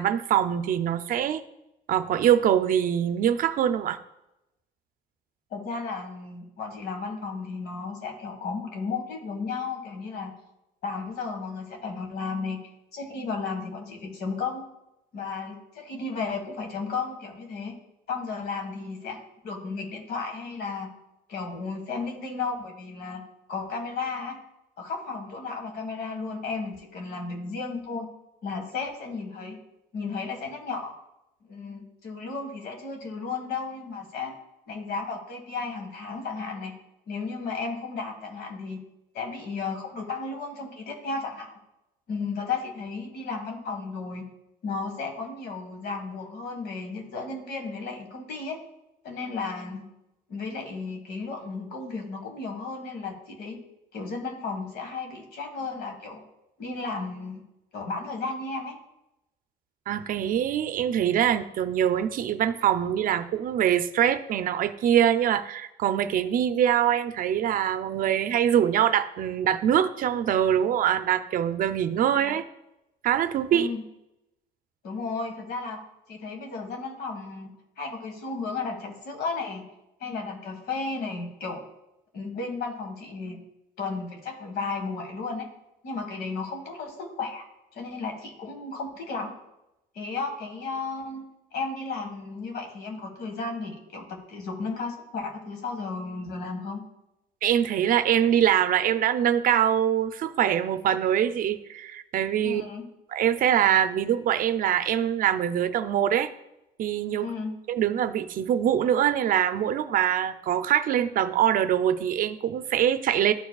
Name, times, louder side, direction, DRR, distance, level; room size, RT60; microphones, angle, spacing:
voice 1, 0.0-1.4 1.9-4.0 59.9-72.4 73.0-73.7 97.4-102.6 103.1-106.3 106.8-107.3 107.7-113.3, right 10 dB, 55° right, 11 dB, 0.5 m, -24 dB
voice 2, 5.5-10.3 10.8-12.6 12.9-14.6 15.1-17.7 18.1-19.2 19.4-20.9 21.3-23.2 23.5-24.4 24.8-28.1 28.4-29.6 29.9-30.9 31.4-34.3 34.7-36.7 37.1-38.8 39.1-41.6 42.1-44.2 44.6-48.6 49.0-49.9 50.3-53.6 53.9-56.2 56.6-57.4 57.7-58.8 72.1-72.3 73.5-73.8 74.8-75.8 76.1-79.6 80.0-81.6 82.1-83.4 83.8-85.5 85.8-87.4 87.7-89.3 90.0-91.2 91.5-96.8 102.4-102.9 107.2-107.5, left 4 dB, 70° left, 3 dB, 1.7 m, -34 dB
12.5 x 4.6 x 2.3 m, 0.88 s
cardioid pair, 110°, 17 cm